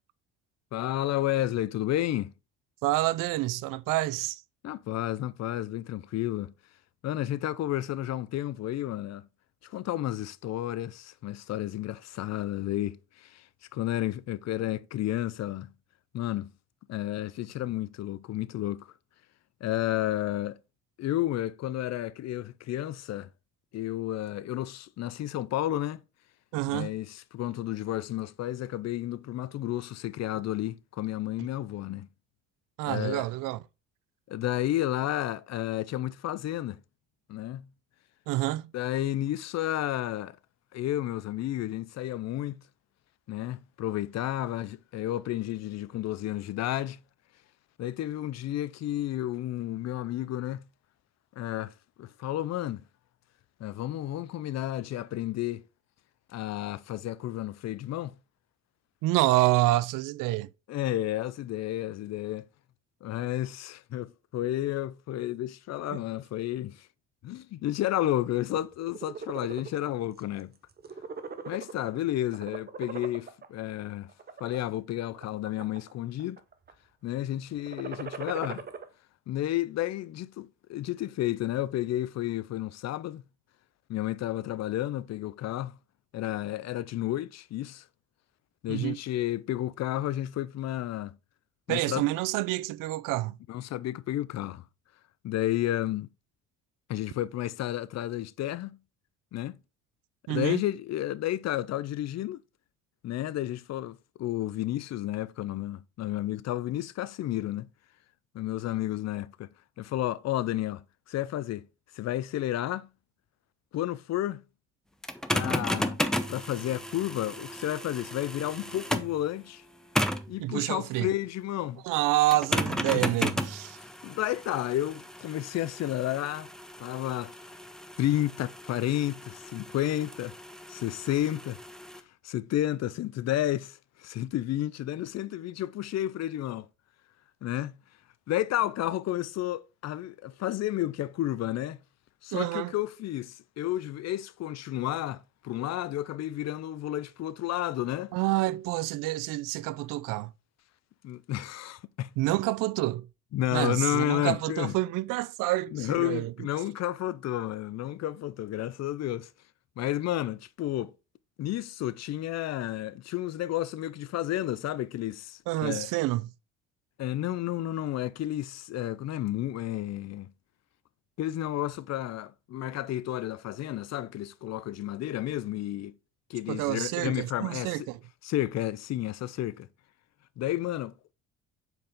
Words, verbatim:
Fala Wesley, tudo bem? Fala, Dani, só na paz? Na paz, na paz, bem tranquilo. Mano, a gente tava conversando já há um tempo aí, mano. Te contar umas histórias, umas histórias engraçadas aí. De quando eu era, eu era criança, mano. Mano, é, a gente era muito louco, muito louco. É, eu, é, quando eu era cri- eu criança, eu, é, eu nos- nasci em São Paulo, né? Aham. Mas por conta do divórcio dos meus pais, acabei indo pro Mato Grosso ser criado ali com a minha mãe e minha avó, né? Ah, legal, legal. Daí lá eh, tinha muita fazenda, né? Aham. Daí nisso a- eu, meus amigos, a gente saía muito, né? Aproveitava. Eu aprendi a dirigir com doze anos de idade. Daí teve um dia que o meu amigo, né? eh, falou, mano, eh, vamos, vamos combinar de aprender a fazer a curva no freio de mão? Nossa, as ideias. É, as ideias, as ideias. Mas foi, foi, deixa eu te falar, mano, foi. A gente era louco, eu só, só te falar, a gente era louco na época. Mas tá, beleza. Eu peguei, é, falei, ah, vou pegar o carro da minha mãe escondido, né? A gente, a gente vai lá. Daí, daí dito, dito e feito, né? Eu peguei, foi, foi num sábado, minha mãe tava trabalhando, eu peguei o carro, era, era de noite, isso. Daí a Uhum. gente pegou o carro, a gente foi pra uma, uma Peraí, eu estrada, também não sabia que você pegou o carro. não sabia que eu peguei o carro. Daí ah, a gente foi pra uma estrada estrada de terra, né? Daí, a Uhum. gente- eh, daí tá, eu tava dirigindo, né? Daí a gente falou, o Vinícius, na época, o nome, o nome do meu amigo, tava o Vinícius e Cassimiro, né? Os meus amigos na época. Ele falou, ó, Daniel, o que você vai fazer? Você vai acelerar, quando for pra, pra fazer a curva, o que você vai fazer? Você vai virar um pouco o volante e E puxar puxar o o freio. freio de mão. Nossa, as ideias, velho. Daí tá, eu comecei a acelerar, tava trinta, quarenta, cinquenta, sessenta. setenta, cento e dez, cento e vinte. Daí no cento e vinte eu puxei o freio de mão, né? Daí tá, o carro começou a fazer meio que a curva, né? Só que o que Aham. eu fiz? Eu, de vez de continuar para um lado, eu acabei virando o volante pro outro lado, né? Ai, porra, você, deu- você, você capotou o carro. Não capotou. Mano, Não, se você não, não não, capotou, foi muita sorte, não, velho. não capotou, mano, não capotou, graças a Deus. Mas, mano, tipo, nisso tinha, tinha uns negócios meio que de fazenda, sabe? Aqueles. Aham, esse é, feno. É, não, não, não, não. É aqueles. É, não é, mu- é aqueles negócios pra marcar território da fazenda, sabe? Que eles colocam de madeira mesmo e Tipo aqueles aquela ar- arame cerca, tipo farm. uma É, c- cerca. cerca, é, sim, essa cerca. Daí, mano.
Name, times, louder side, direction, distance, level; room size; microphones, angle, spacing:
voice 1, 0.7-2.3 4.6-6.5 7.0-9.3 9.6-13.5 13.7-15.7 16.1-16.5 16.9-18.9 19.6-20.6 21.0-23.3 23.7-26.0 26.7-32.1 32.8-33.2 34.3-36.8 37.3-37.7 38.7-40.4 40.7-42.6 43.3-47.0 47.8-50.7 51.4-51.7 52.0-52.8 53.6-55.6 56.3-58.2 60.7-62.5 63.0-66.9 67.2-70.5 71.5-74.1 74.4-76.4 77.0-78.7 79.3-83.2 83.9-85.8 86.1-87.8 88.6-91.2 91.7-92.1 93.5-94.6 95.2-96.1 96.9-98.8 99.3-99.6 100.3-102.4 103.0-107.7 108.3-109.5 109.8-111.7 111.9-112.9 113.7-114.4 115.3-116.0 116.3-119.6 120.3-121.8 122.9-123.0 123.8-126.5 126.8-127.3 128.0-130.3 130.7-131.6 132.2-136.7 137.4-137.7 138.3-141.8 142.2-148.1 151.0-152.1 153.3-154.7 155.7-159.3 159.8-160.9 161.4-165.9 167.0-170.3 171.2-175.9 176.3-177.9 178.2-179.7 180.4-181.1, left 13 dB, 50° left, 0.6 m, -31 dB
voice 2, 2.8-4.4 26.5-26.9 32.8-33.6 38.3-38.7 59.0-60.5 88.7-89.0 91.7-93.4 100.3-100.6 120.4-121.1 121.8-123.8 142.3-142.7 148.1-150.3 152.2-153.1 153.5-156.3 165.5-166.3 176.5-178.0, right 17 dB, 70° right, 0.5 m, -28 dB
sound 1, 68.7-69.7 70.2-70.4 70.7-72.0 72.3-73.5 74.1-74.6 75.1-75.9 76.2-76.7 77.6-78.8, right 5 dB, 30° right, 0.8 m, -40 dB
sound 2, 115.0-119.2 120.0-120.4 122.3-132.0, equal, ahead, 0.8 m, -34 dB
8.0 x 4.5 x 3.6 m
supercardioid pair, 75°, 33 cm